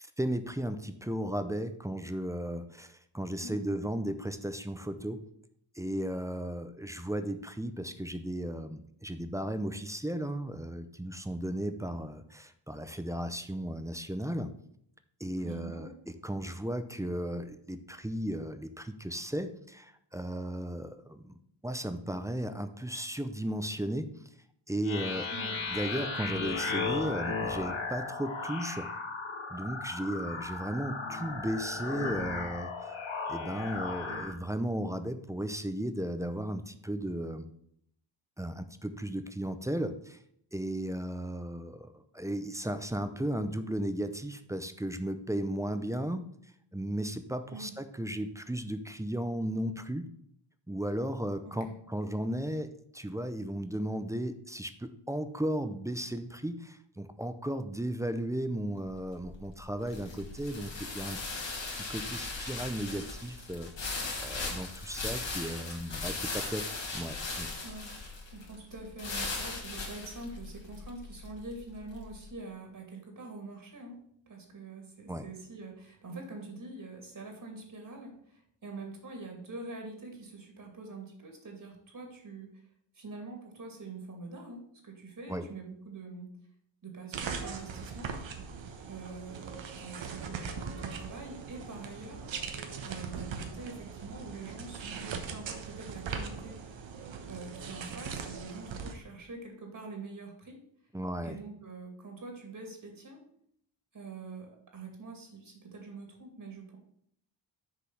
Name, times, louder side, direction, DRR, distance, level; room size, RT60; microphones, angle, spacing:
voice 1, 0.0-5.2 5.7-14.5 15.2-24.1 24.7-25.3 25.7-28.9 29.5-32.9 33.3-37.5 38.4-40.2 40.5-46.3 46.7-50.1 50.7-61.2 61.8-66.6 66.9-67.5 75.1-75.2 85.3-85.5 100.9-101.4, right 1 dB, 5° right, 10 dB, 0.5 m, -35 dB
voice 2, 3.4-3.7 15.4-15.9 25.3-25.5 47.5-47.7 51.4-51.7 67.6-73.9 74.3-82.5 82.9-86.3 86.8-88.1 88.9-92.3 92.8-96.6 97.3-100.6 101.2-103.2 103.9-106.8, right 3 dB, 45° right, 2 dB, 2.3 m, -45 dB
sound 1, 24.8-34.3, left 4 dB, 80° left, 2.0 m, -36 dB
sound 2, 58.9-72.2, left 3 dB, 65° left, 2.6 m, -38 dB
sound 3, 87.1-98.9, right 5 dB, 70° right, 1.2 m, -40 dB
6.7 x 4.9 x 7.0 m, 0.69 s
wide cardioid pair, 125°, 47 cm